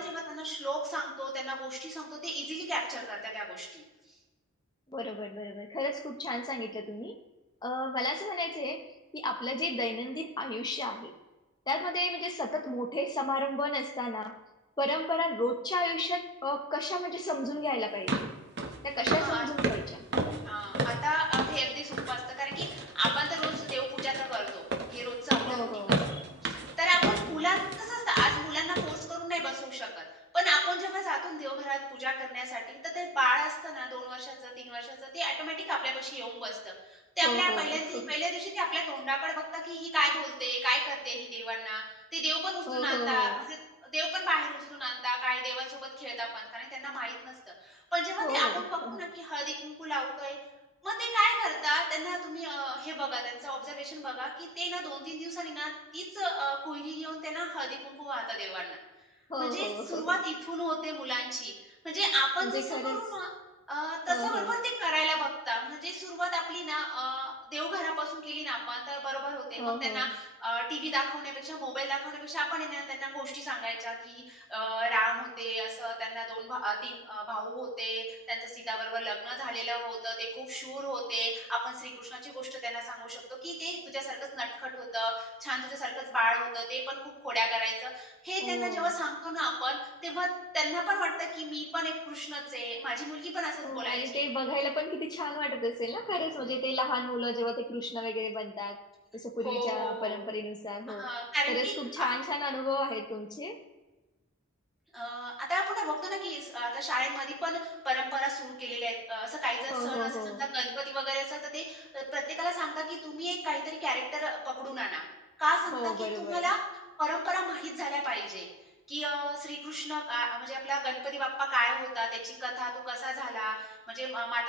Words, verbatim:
जेव्हा त्यांना श्लोक सांगतो, त्यांना गोष्टी सांगतो, ते इझिली कॅप्चर करतात त्या गोष्टी. बरोबर, बरोबर. खरंच खूप छान सांगितलं तुम्ही. अ, मला असं म्हणायचं आहे, की आपलं जे दैनंदिन आयुष्य आहे, त्यामध्ये म्हणजे सतत मोठे समारंभ नसताना परंपरा रोजच्या आयुष्यात अ, कशा म्हणजे समजून घ्यायला पाहिजे? त्या कशा अ, समजून घ्यायच्या? अ, आता अ, हे अगदी सोपं असतं कारण की आपण तर रोज देवपूजा तर करतो. हे रोजचं हो, आपलं रुटीन हो. असतं. तर आपण मुलांचं कसं असतं, आज मुलांना फोर्स करून नाही बसवू शकत. पण आपण जेव्हा जातो ना देवघरात पूजा करण्यासाठी, तर ते बाळ असतं ना दोन वर्षाचं, तीन वर्षाचं, ते ऑटोमॅटिक आपल्यापाशी येऊन बसतं. ते हो, आपल्या हो. पहिल्या दि पहिल्या दिवशी ते आपल्या तोंडाकडे बघतात, की ही काय बोलते, काय करते ही देवांना. ते देव पण हो, उचलून हो, आणता, हो. म्हणजे देव पण बाहेर उचलून आणता, काही देवांसोबत खेळता पण, कारण त्यांना माहीत नसतं. पण जेव्हा हो, ते आपण बघतो हो. ना, की हळदी-कुंकू लावतोय, मग ते काय करतात, त्यांना तुम्ही अ, हे बघा त्यांचं ऑब्झर्वेशन बघा, की ते ना दोन तीन दिवसांनी ना तीच अ, कोयरी घेऊन ते ना हळदी-कुंकू वाहतात देवांना. हो, म्हणजे हो, हो. सुरुवात इथून होते मुलांची. म्हणजे आपण म्हणजे जसं करू खरंच. ना अ, हो, तसं हो. बरोबर ते करायला बघता. म्हणजे सुरुवात आपली ना अ, देवघरापासून केली ना आपण तर बरोबर होते. मग हो, हो. त्यांना अ, टीव्ही दाखवण्यापेक्षा, मोबाईल दाखवण्यापेक्षा आपण आहे ना त्यांना गोष्टी सांगायच्या, की अ, राम होते असं त्यांना दोन भा अ, तीन अ, भाऊ होते. त्यांचं सीताबरोबर लग्न झालेलं होतं. ते खूप शूर होते. आपण श्रीकृष्णाची गोष्ट त्यांना सांगू शकतो, की ते तुझ्यासारखंच नटखट होतं. छान तुझ्यासारखंच बाळ होतं. ते पण खूप खोड्या करायचं. हे त्यांना जेव्हा हो. सांगतो ना आपण, तेव्हा त्यांना पण वाटतं, की मी पण एक कृष्णच आहे. माझी मुलगी पण असंच हो आणि बोलायची. ते बघायला पण किती छान वाटत असेल ना खरंच म्हणजे ते लहान मुलं जेव्हा ते कृष्ण वगैरे बनतात, जसं हो, पूर्वीच्या हो, हो. परंपरेनुसार. हो. हां, कारण खरंच की खूप छान-छान अनुभव आहेत तुमचे. अ, आता आपण बघतो ना, की स आता शाळेमध्ये पण परंपरा सुरू केलेल्या आहेत. अ, असं काही जर हो, सण हो, असेल हो. समजा गणपती वगैरे असेल, तर ते अ, प्रत्येकाला सांगतात, की तुम्ही एक काहीतरी कॅरेक्टर पकडून आणा. का हो, सांगता, की बरोबर. तुम्हाला परंपरा माहीत झाल्या पाहिजे, की अ, श्रीकृष्ण का म्हणजे आपला गणपती बाप्पा काय होता, त्याची कथा तो कसा झाला, म्हणजे म माता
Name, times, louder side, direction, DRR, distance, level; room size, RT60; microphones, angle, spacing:
voice 1, 0.0-3.8 19.2-19.4 20.4-24.6 24.9-26.0 26.4-30.0 30.3-43.6 43.8-47.3 47.6-50.4 50.8-58.8 59.4-61.5 61.8-63.3 63.7-87.0 87.2-90.3 90.5-94.0 99.4-100.2 100.9-102.1 104.9-115.0 115.4-116.6 117.0-118.5 118.9-124.4, equal, ahead, -6 dB, 2.7 m, -33 dB
voice 2, 4.9-7.2 7.6-11.1 11.7-14.4 14.8-18.3 18.8-20.0 25.4-26.3 27.0-27.2 37.2-38.1 42.7-43.4 48.2-49.0 59.3-60.1 62.4-63.0 64.1-64.5 69.6-70.1 88.4-88.9 93.6-98.8 99.1-101.1 101.5-103.6 109.7-110.4 115.7-116.4, left 1 dB, 20° left, 5 dB, 1.1 m, -33 dB
sound 1, 17.5-17.6 18.1-18.3 18.6-18.8 19.1-19.3 19.6-21.6 21.9-22.2 22.5-27.8 28.2-28.4 28.8-28.9 29.4-29.5, right 2 dB, 50° right, 1.3 m, -32 dB
17.0 x 9.4 x 3.2 m, 1.1 s
head